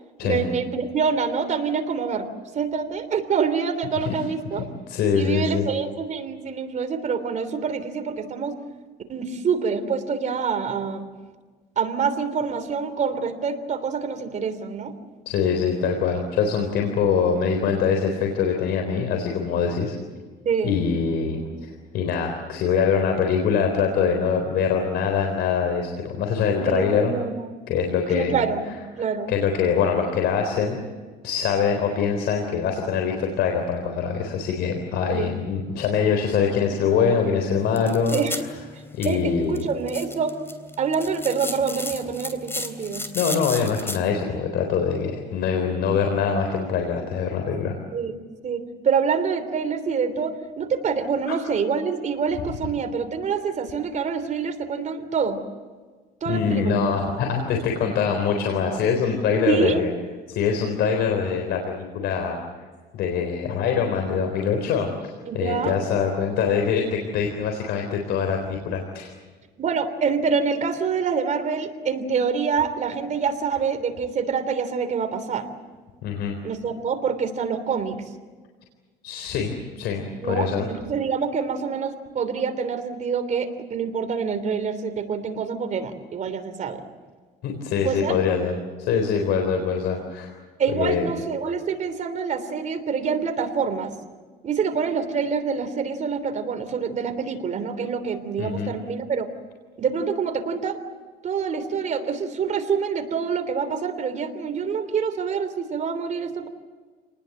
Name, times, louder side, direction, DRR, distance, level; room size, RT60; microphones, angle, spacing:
voice 1, 0.2-2.3 2.5-4.7 5.1-8.6 9.1-11.1 11.7-14.9 20.4-20.8 26.6-27.6 28.1-28.7 29.0-29.3 35.1-35.3 38.1-38.4 38.7-39.2 39.5-40.3 40.8-43.0 47.9-48.2 48.4-55.4 56.2-56.8 59.5-59.8 65.3-65.8 69.6-75.5 76.4-78.0 80.2-86.8 87.8-88.2 90.6-93.9 94.4-99.3 99.8-100.8 101.2-106.5, right 6 dB, 45° right, 8 dB, 3.2 m, -26 dB
voice 2, 4.6-5.7 15.3-19.9 20.6-21.4 21.9-27.1 27.7-28.4 29.0-30.8 31.2-38.2 38.9-39.7 43.1-47.7 51.3-51.4 56.3-59.9 60.3-62.4 62.9-64.9 65.3-69.1 76.0-76.4 79.0-80.7 87.4-88.6 88.9-90.3 90.7-91.1 98.4-98.7, left 6 dB, 80° left, 3 dB, 3.8 m, -24 dB
sound 1, 37.5-44.0, left 2 dB, 15° left, 3.3 m, -35 dB
28.0 x 20.0 x 8.0 m, 1.4 s
cardioid pair, 110°, 17 cm